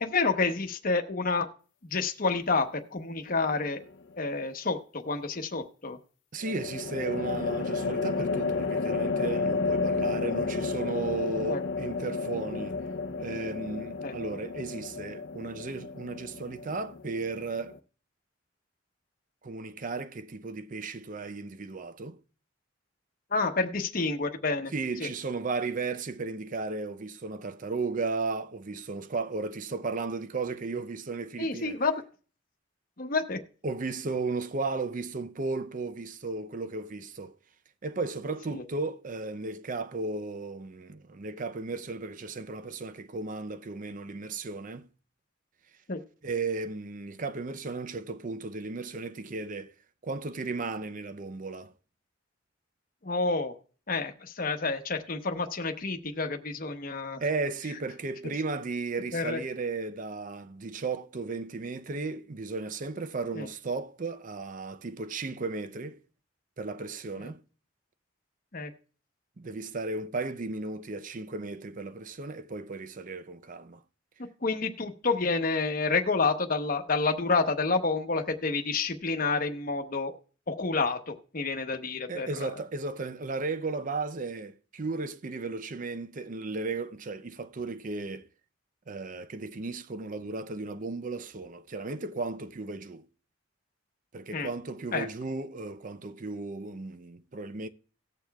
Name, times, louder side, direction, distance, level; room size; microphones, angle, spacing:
voice 1, 0.0-1.5 1.8-3.8 4.2-6.0 11.5-11.6 14.0-14.1 23.3-24.7 25.0-25.1 31.4-32.0 33.0-33.4 38.5-38.6 45.9-46.0 53.0-53.5 53.9-57.2 59.1-59.4 63.3-63.5 67.2-67.3 68.5-68.7 74.4-80.1 80.5-82.3 94.3-94.5 94.9-95.1, left 4 dB, 45° left, 1.0 m, -29 dB
sound 1, 3.3-3.9 6.4-17.8, left 4 dB, 65° left, 0.6 m, -32 dB
voice 2, 6.3-12.8 13.2-17.8 19.4-22.2 24.7-31.8 33.6-37.4 37.8-44.9 46.2-49.7 50.0-51.7 57.2-66.0 66.6-67.4 69.4-73.8 82.1-88.3 88.9-93.1 94.1-97.7, right 3 dB, 40° right, 0.6 m, -35 dB
18.5 x 6.8 x 2.3 m
head